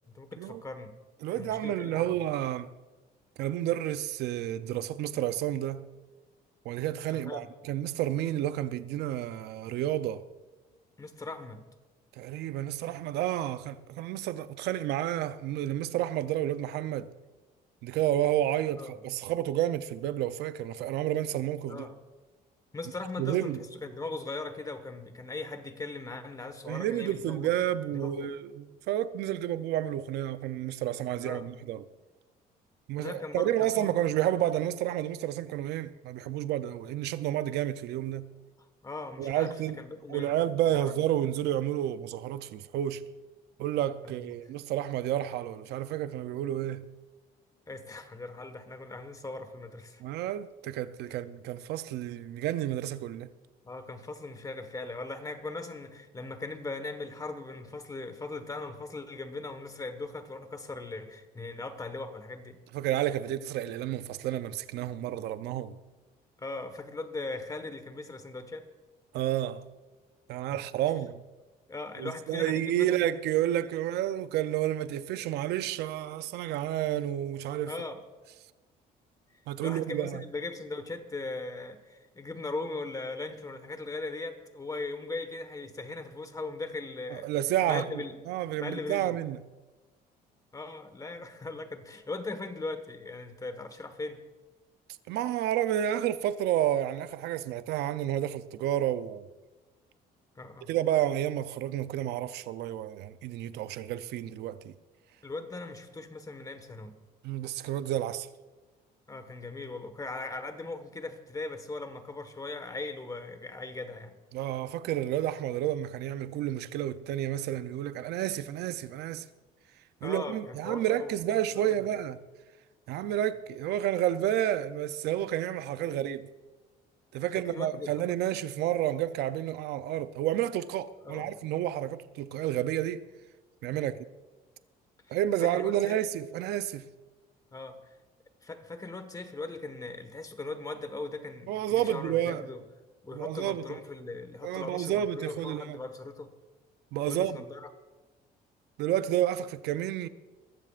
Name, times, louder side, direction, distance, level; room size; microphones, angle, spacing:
voice 1, 0.1-0.9 1.4-2.2 7.1-7.5 11.0-11.6 18.8-19.0 21.7-21.9 22.7-27.5 27.9-28.3 31.2-31.5 33.0-33.5 33.8-33.9 38.8-40.3 40.7-40.9 44.0-44.3 47.7-50.0 53.6-62.6 66.4-68.6 70.5-70.6 71.7-73.1 77.7-78.0 79.3-87.3 87.7-88.2 88.6-89.2 90.5-94.2 100.3-100.7 105.2-107.0 109.1-114.2 120.0-120.4 120.6-121.1 121.5-121.7 125.8-126.0 127.4-128.0 131.0-131.3 133.7-134.0 135.1-135.9 137.5-137.9 138.4-142.6 143.0-146.3 147.1-147.7, left 3 dB, 20° left, 1.4 m, -39 dB
voice 2, 1.2-2.7 3.4-5.9 6.6-10.3 12.2-17.1 17.8-21.9 23.2-23.6 26.7-31.8 32.9-38.3 39.2-39.8 40.1-43.1 43.6-46.9 50.0-53.3 62.7-65.8 69.1-69.6 70.3-71.2 72.0-77.7 79.5-80.3 87.1-89.4 95.1-99.3 100.7-104.7 107.2-108.3 114.3-119.3 120.0-122.2 122.9-126.3 127.1-133.1 133.6-134.0 135.1-136.9 141.5-142.4 143.1-143.8 144.4-145.8 146.9-147.4 148.8-150.1, right 12 dB, 80° right, 0.6 m, -30 dB
21.5 x 15.0 x 2.5 m
cardioid pair, 110°, 17 cm